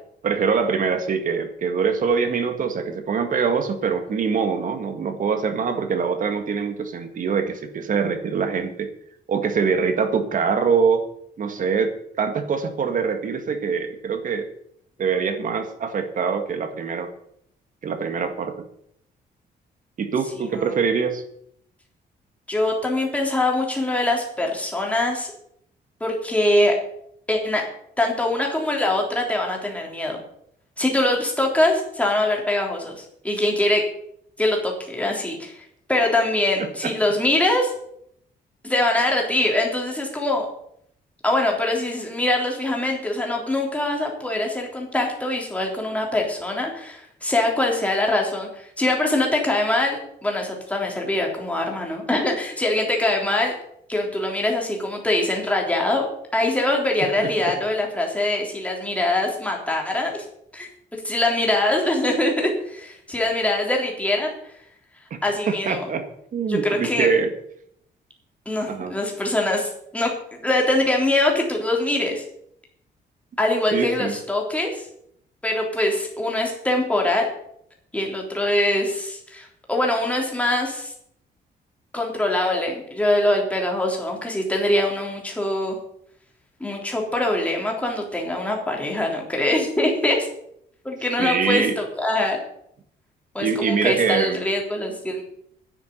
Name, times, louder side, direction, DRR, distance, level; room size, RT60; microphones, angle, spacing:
voice 1, 0.2-8.9 9.3-11.0 11.4-14.5 15.0-17.1 17.8-18.7 20.0-21.2 36.6-37.0 57.2-57.5 65.1-65.2 65.5-66.1 66.3-67.3 68.7-68.9 73.7-74.2 91.2-91.7 93.4-94.5, right 5 dB, 50° right, 8 dB, 1.7 m, -24 dB
voice 2, 20.4-20.7 22.5-25.3 26.0-26.8 27.3-27.6 28.0-30.2 30.8-33.8 34.4-35.6 35.9-37.7 38.6-40.5 41.2-53.5 53.9-60.2 60.5-64.3 65.2-65.9 66.5-67.2 68.5-70.1 70.4-72.2 73.4-74.9 75.4-77.3 77.9-80.9 81.9-85.8 86.6-90.3 90.9-92.4 93.3-95.2, left 1 dB, 10° left, 0 dB, 3.4 m, -23 dB
11.0 x 7.1 x 9.3 m, 0.71 s
cardioid pair, 145°, 17 cm